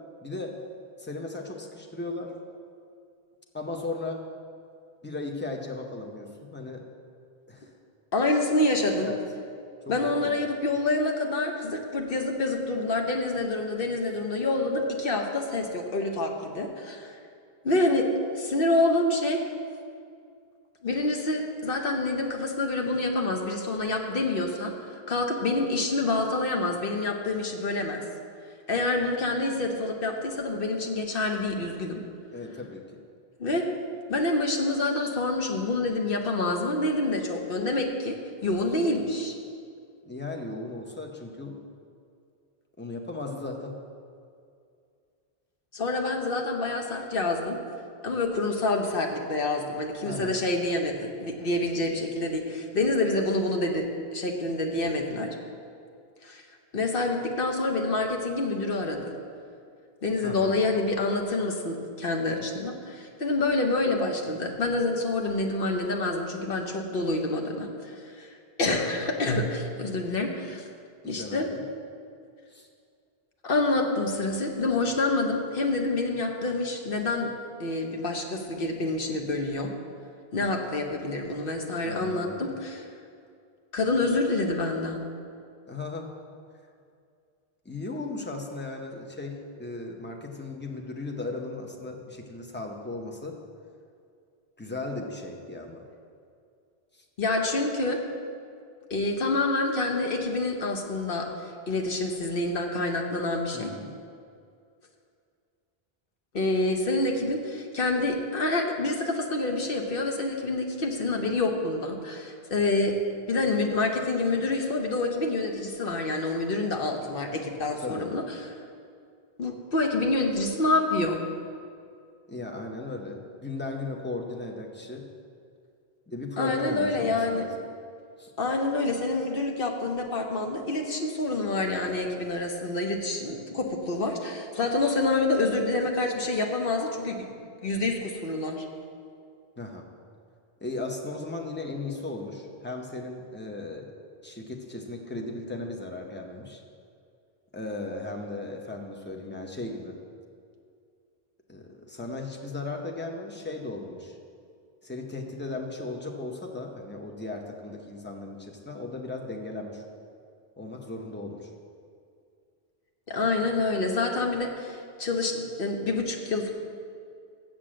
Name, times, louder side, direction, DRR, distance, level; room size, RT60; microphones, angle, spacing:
voice 1, 0.2-0.6 1.0-2.3 3.5-4.2 5.0-6.8 7.5-7.7 9.0-9.2 9.9-10.4 32.3-32.8 40.0-41.6 42.8-43.7 50.0-50.4 60.2-60.6 71.0-71.6 72.5-72.7 81.8-82.6 85.7-86.1 87.6-93.4 94.6-95.8 97.0-97.1 103.5-103.9 117.8-118.1 122.3-125.0 126.1-127.5 128.2-128.3 139.6-139.9 140.6-143.9 144.2-146.6 147.5-150.0 151.5-154.2 154.8-159.8 160.6-161.5, left 2 dB, 10° left, 2 dB, 0.8 m, -36 dB
voice 2, 8.1-9.1 9.9-17.2 17.6-18.1 18.3-19.4 20.8-24.7 25.1-28.0 28.7-32.0 33.4-33.7 34.1-38.2 38.4-39.4 45.7-47.6 48.0-53.9 54.1-55.3 56.2-56.4 56.7-59.0 60.0-68.3 68.6-70.6 71.0-71.5 73.4-77.3 77.6-79.7 80.3-82.8 83.7-85.0 97.2-98.0 98.9-101.3 101.7-103.7 106.3-113.0 113.3-118.5 119.4-121.2 126.4-127.5 128.4-137.3 137.6-138.6 163.1-166.5, left 2 dB, 65° left, 3 dB, 1.1 m, -27 dB
7.5 x 6.8 x 7.5 m, 2.3 s
omnidirectional pair, 1.0 m